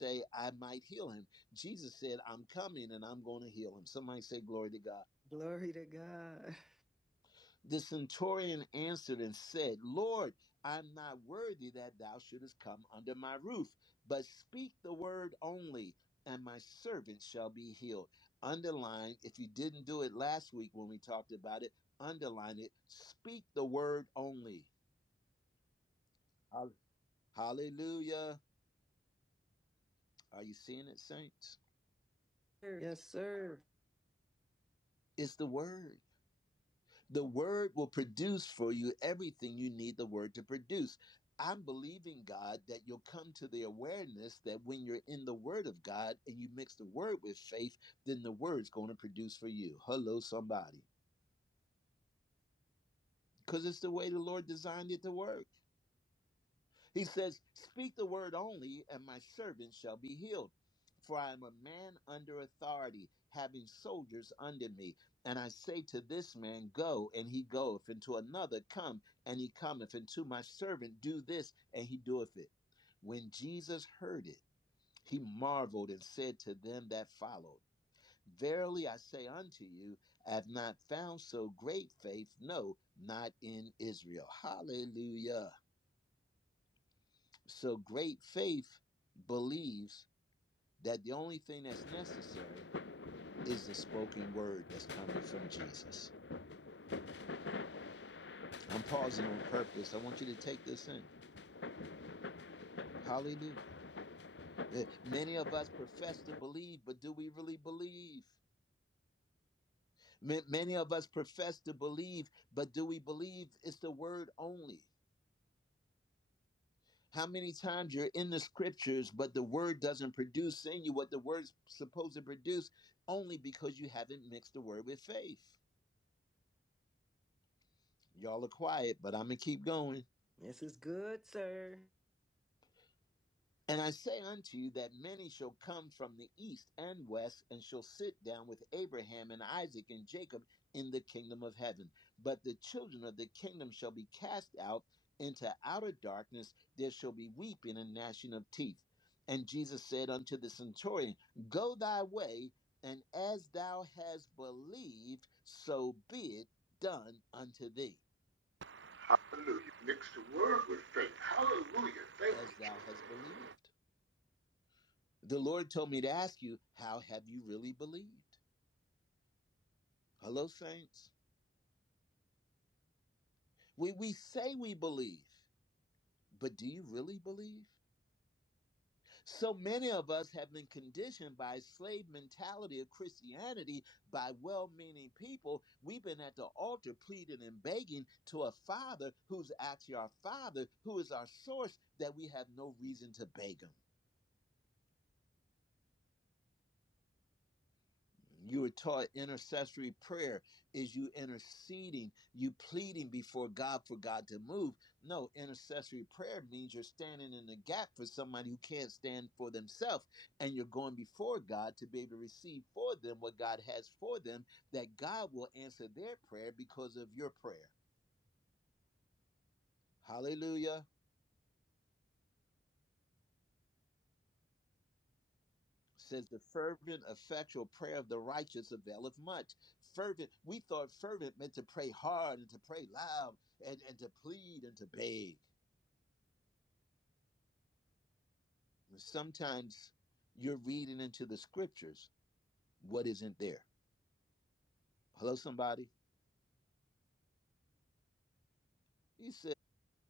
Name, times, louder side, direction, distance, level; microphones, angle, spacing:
voice 1, 0.0-5.0 7.3-10.3 10.6-13.7 14.1-15.9 16.3-18.1 18.4-21.7 22.0-24.6 26.5-26.7 27.3-28.4 30.3-31.6 35.2-36.0 36.9-50.8 53.5-55.4 56.8-60.5 61.0-63.1 63.3-64.9 65.2-69.0 69.3-72.5 73.0-74.4 75.1-77.6 78.0-80.0 80.2-85.6 87.5-88.8 89.2-90.0 90.8-92.7 93.4-96.1 98.7-101.1 103.0-103.6 104.7-108.2 110.0-114.8 117.1-125.4 128.1-130.0 133.7-140.4 140.7-144.8 145.2-146.5 146.8-148.8 149.3-152.5 152.8-155.2 155.5-156.5 156.8-158.0 162.3-163.5 165.2-168.2 170.2-171.1 173.8-175.2 176.4-177.7 179.1-193.7 198.3-217.7 220.0-220.9 226.0-235.4 238.9-239.9 240.4-242.1 242.8-243.6 245.1-245.9 249.2-249.5, left 2 dB, 25° left, 0.8 m, -44 dB
voice 2, 5.3-6.8 32.6-33.6 130.4-131.9, equal, ahead, 1.1 m, -46 dB
sound 1, 91.7-106.4, left 3 dB, 75° left, 1.1 m, -47 dB
voice 3, 158.6-163.5, right 4 dB, 80° right, 1.1 m, -37 dB
head